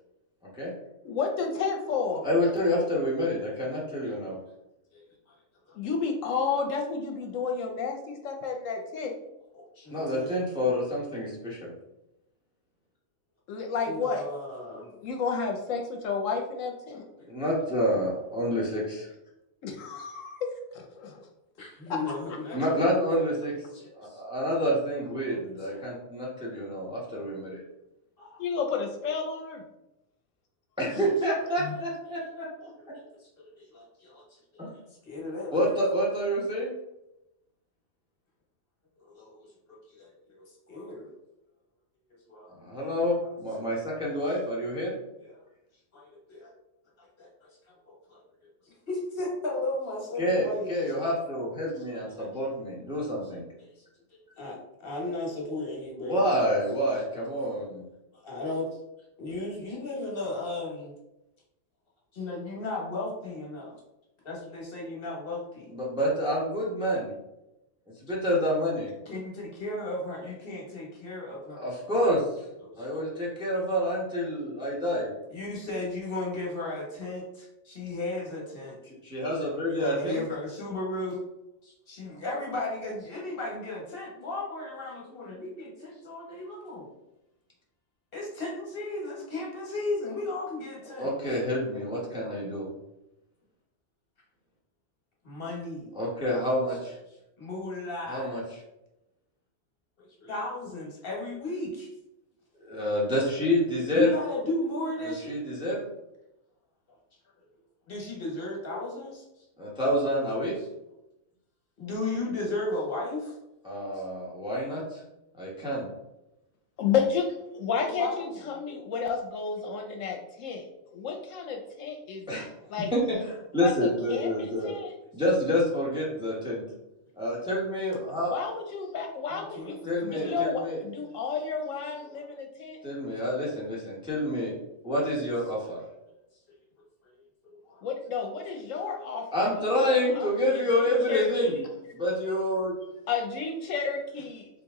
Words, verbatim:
Okay? What the tent for? I will tell you after we married. I cannot tell you now. You be, oh, that's when you be doing your nasty stuff at that tent. No, the tent for something special. Like what? Uh, you gonna have sex with your wife in that tent? Not uh, only sex. not, not only sex. Another thing weird. I can't not tell you now after we married. You gonna put a spell on her? what, the, what are you saying? Hello, my second wife, are you here? Okay, okay, you have to help me and support me. Do something. I, I'm not supporting you, bro. Why? Why? Come on. I don't. You you live in a um. You know you're not wealthy enough. That's what they say. You're not wealthy. But but I'm good man. It's better than money. Can you take care of her? You can't take care of her. Of course. I will take care of her until I die. You said you gonna give her a tent. She has a tent. She, she has a very good tent. Give her a Subaru. She everybody gets anybody can get a tent. Walmart around the corner. We get tents all day long. It's tent season. It's camping season. We all can get a tent. Okay, help me. What can I do? Money. Okay, how much? Moolah. How much? Thousands every week. Uh, does she deserve? You gotta do more than does she deserve? Does she deserve thousands? A thousand a week? Do you deserve a wife? Uh, why not? I can. But you, why can't you tell me what else goes on in that tent? What kind of tent is it? Like, listen, like a camping listen, tent? Just, just forget the tent. Uh, tell me how. Why would you? Why would you? Tell me, do, your, tell me, do all your wives live in a tent? Tell me. Uh, listen, listen. Tell me, what is your offer? What? No. What is your offer? I'm trying to give you everything, but you. A Jeep Cherokee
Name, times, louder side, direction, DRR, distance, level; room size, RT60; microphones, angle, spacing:
voice 1, 1.0-2.2 5.7-9.1 13.5-14.2 14.9-17.0 19.6-20.4 20.7-21.3 28.4-29.6 30.8-31.1 31.6-31.7 116.8-117.3 117.5-122.4 122.7-122.9 123.6-124.9 128.3-132.8 137.8-139.5 139.9-140.3 140.5-141.6 143.1-144.5, left 5 dB, 75° left, 3 dB, 1.0 m, -31 dB
voice 2, 2.2-4.4 9.9-11.7 17.3-19.1 22.5-23.5 23.9-27.6 30.8-32.5 34.6-34.7 35.5-36.7 42.5-44.9 50.2-53.4 56.1-57.8 65.7-67.1 68.0-68.9 71.5-72.2 72.8-75.1 79.0-80.2 90.9-92.7 95.9-97.0 98.1-98.4 102.6-104.1 105.0-105.8 109.6-110.5 113.6-115.0 115.4-115.9 122.3-122.5 122.9-124.7 125.1-126.6 127.2-128.3 129.8-130.8 132.8-134.5 134.8-135.8 139.3-141.6 141.9-142.7, equal, 5° right, -4 dB, 0.9 m, -28 dB
voice 3, 9.5-10.3 13.9-14.9 16.9-17.0 21.6-23.1 23.7-24.2 25.7-25.8 28.2-28.4 32.6-32.9 33.6-34.4 35.1-35.8 39.0-39.4 39.9-41.1 42.3-42.5 43.2-43.3 44.1-44.2 45.2-45.3 45.9-46.5 47.0-47.5 47.9-48.2 48.7-50.7 51.9-52.0 54.4-56.3 58.2-58.7 59.2-60.9 62.1-63.7 64.2-65.8 68.1-68.4 69.1-71.7 72.6-73.1 75.3-78.8 79.7-81.2 81.6-86.9 88.1-91.1 95.2-95.9 97.4-98.4 100.0-101.9 103.9-105.3 107.9-109.2 111.8-113.3 117.8-118.4 129.3-130.4 132.0-132.3 137.6-137.8 138.8-139.0, left 2 dB, 45° left, -2 dB, 1.2 m, -35 dB
4.0 x 2.9 x 3.5 m, 0.90 s
omnidirectional pair, 1.4 m